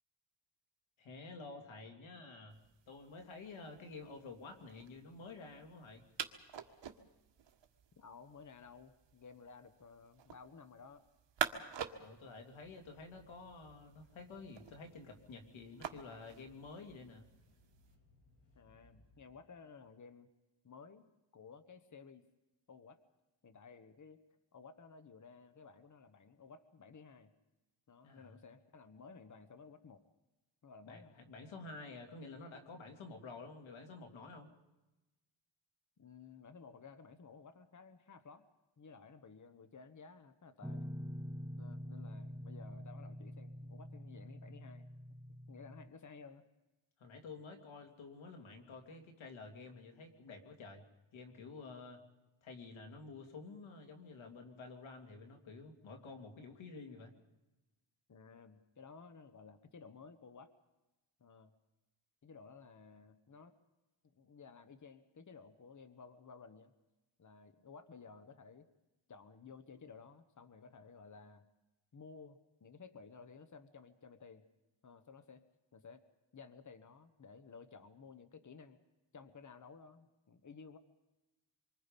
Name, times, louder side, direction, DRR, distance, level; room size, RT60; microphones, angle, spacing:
voice 1, 1.0-2.6 2.9-6.0 12.0-17.2 28.0-28.3 30.9-34.5 47.0-50.8 51.1-52.0 52.4-57.1, left 3 dB, 90° left, 4 dB, 3.0 m, -50 dB
sound 1, 2.5-18.0, right 8 dB, 65° right, 1.6 m, -48 dB
voice 2, 8.0-11.0 18.5-20.3 20.6-22.3 22.7-23.0 23.4-24.2 24.5-27.3 27.9-30.0 30.6-31.2 36.0-38.4 38.8-40.9 41.6-44.9 45.3-46.4 58.1-60.5 61.2-61.5 62.2-63.5 64.1-66.7 67.2-68.7 69.1-71.4 71.9-74.4 74.8-75.4 75.7-76.0 76.3-78.8 79.1-80.8, left 5 dB, 40° left, 10 dB, 1.3 m, -55 dB
sound 2, 12.6-19.4, left 1 dB, 70° left, 5.6 m, -68 dB
Guitar, 40.6-45.9, equal, 5° right, 0.7 m, -46 dB
27.0 x 24.0 x 5.4 m, 1.0 s
cardioid pair, 90°, 46 cm